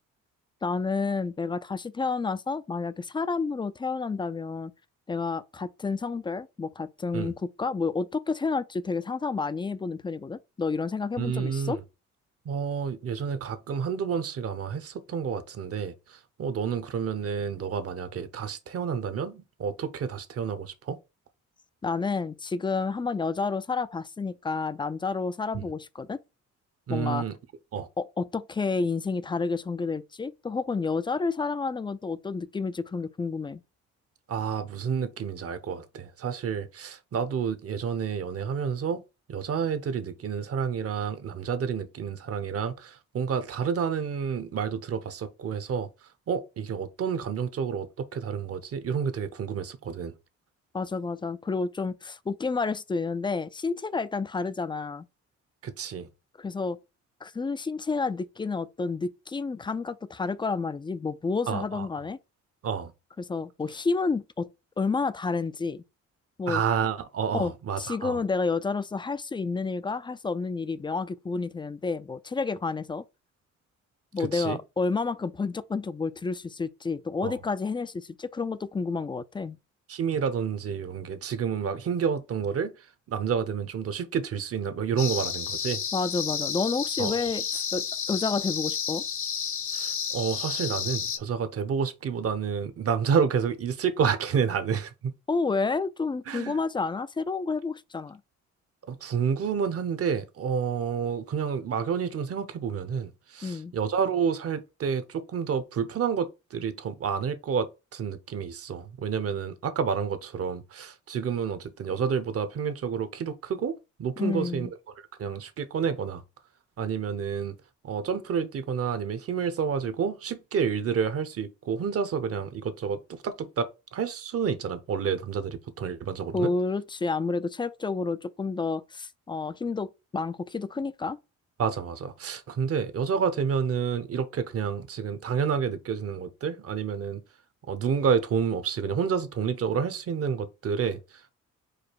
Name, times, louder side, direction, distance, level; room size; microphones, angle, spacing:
voice 1, 0.6-4.7 5.1-11.8 21.8-26.2 26.9-27.3 28.0-33.6 50.7-55.1 56.4-56.8 57.2-62.2 63.2-64.5 64.8-65.8 66.4-66.6 67.3-73.0 74.1-79.6 85.9-89.0 95.3-98.2 103.4-103.7 114.2-114.7 126.3-131.2, left 4 dB, 15° left, 0.3 m, -30 dB
voice 2, 11.2-11.8 12.4-21.0 25.5-25.7 26.9-27.3 27.7-27.9 34.3-39.0 39.3-45.9 46.3-50.1 55.6-56.1 61.5-61.9 62.6-62.9 66.5-68.2 74.2-74.6 77.2-77.4 79.9-82.7 83.1-85.8 87.0-87.2 89.7-95.1 96.3-96.6 98.8-113.7 114.0-114.7 115.2-116.2 116.8-117.5 117.8-126.5 131.6-137.2 137.7-141.3, right 6 dB, 50° right, 0.8 m, -29 dB
sound 1, 85.0-91.2, left 7 dB, 45° left, 0.7 m, -31 dB
5.0 x 2.3 x 4.5 m
cardioid pair, 90°, 30 cm